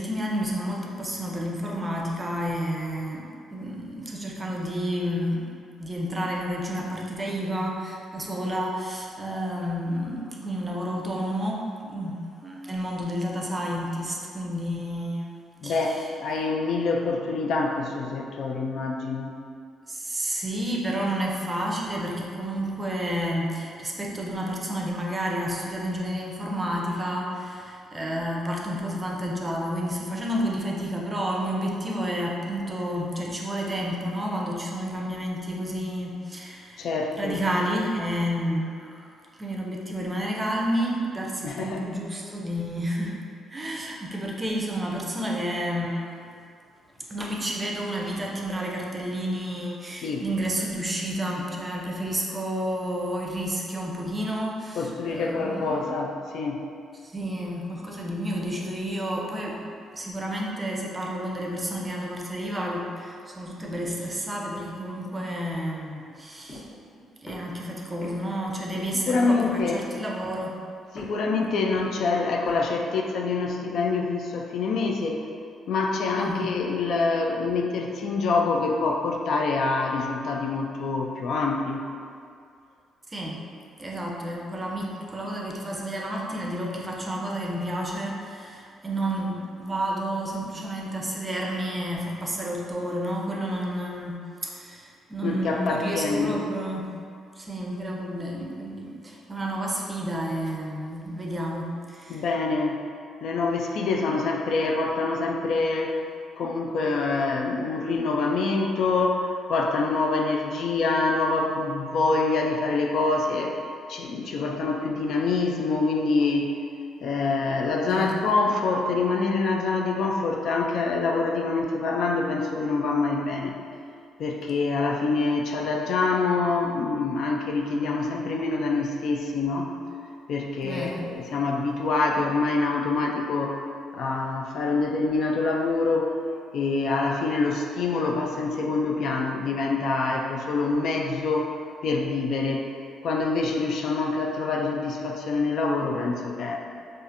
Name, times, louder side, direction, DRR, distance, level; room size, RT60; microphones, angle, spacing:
voice 1, 0.0-3.2 3.5-12.1 12.4-15.2 15.6-16.4 19.9-36.9 37.2-43.2 43.5-46.2 47.1-55.8 57.0-59.7 59.9-66.7 67.2-70.6 76.2-76.5 83.1-83.4 83.8-96.9 97.3-102.2 117.9-118.1 130.6-131.2, equal, 25° right, -1 dB, 0.5 m, -30 dB
voice 2, 15.6-19.4 36.8-37.4 41.4-41.9 50.0-50.2 54.8-56.6 68.9-69.9 70.9-75.2 75.7-81.8 95.2-96.4 102.1-102.8 103.2-106.0 106.4-113.6 113.9-116.5 117.0-123.5 124.2-129.7 130.3-133.6 133.9-136.1 136.5-141.5 141.8-142.7 143.0-146.6, left 3 dB, 70° left, 1 dB, 0.3 m, -26 dB
sound 1, 66.5-66.7 67.3-67.5 68.0-68.2 68.7-69.0 69.5-69.9 70.2-70.6 71.0-71.2 71.7-72.1 72.4-72.6, left 1 dB, 35° left, 1.0 m, -42 dB
4.0 x 2.4 x 2.5 m, 2.3 s
cardioid pair, 90°, 0 cm